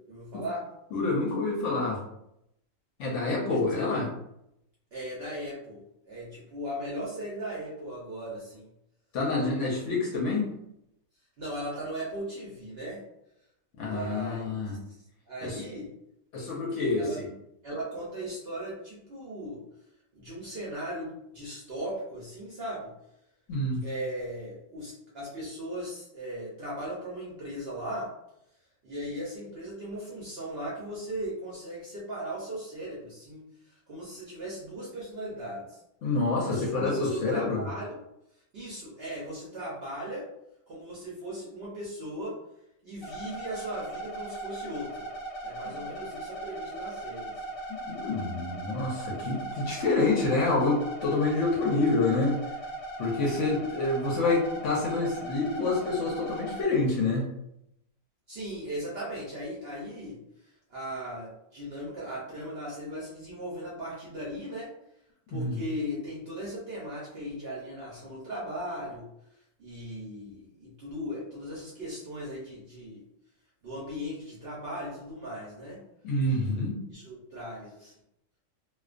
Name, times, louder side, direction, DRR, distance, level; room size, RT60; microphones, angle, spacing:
voice 1, 0.1-0.7 3.5-3.9 4.9-8.7 11.4-13.0 13.8-14.6 15.3-15.9 17.0-17.2 17.6-19.6 20.1-22.9 23.8-28.1 28.8-35.8 36.4-38.0 38.5-40.3 40.7-42.4 42.8-45.1 45.4-47.4 58.3-60.2 60.7-64.7 65.3-69.1 69.6-73.0 73.6-75.8 76.3-77.9, equal, 60° right, -6 dB, 0.6 m, -38 dB
voice 2, 0.9-2.0 3.0-4.1 9.1-10.5 13.8-14.8 15.4-15.6 16.3-17.3 23.5-23.8 36.0-37.7 45.6-45.7 47.7-52.4 53.0-57.3 65.3-65.6 76.0-76.7, left 3 dB, 65° left, -3 dB, 0.8 m, -27 dB
sound 1, 43.0-56.6, right 1 dB, 25° left, 0.6 m, -39 dB
2.3 x 2.2 x 2.4 m, 0.80 s
omnidirectional pair, 1.6 m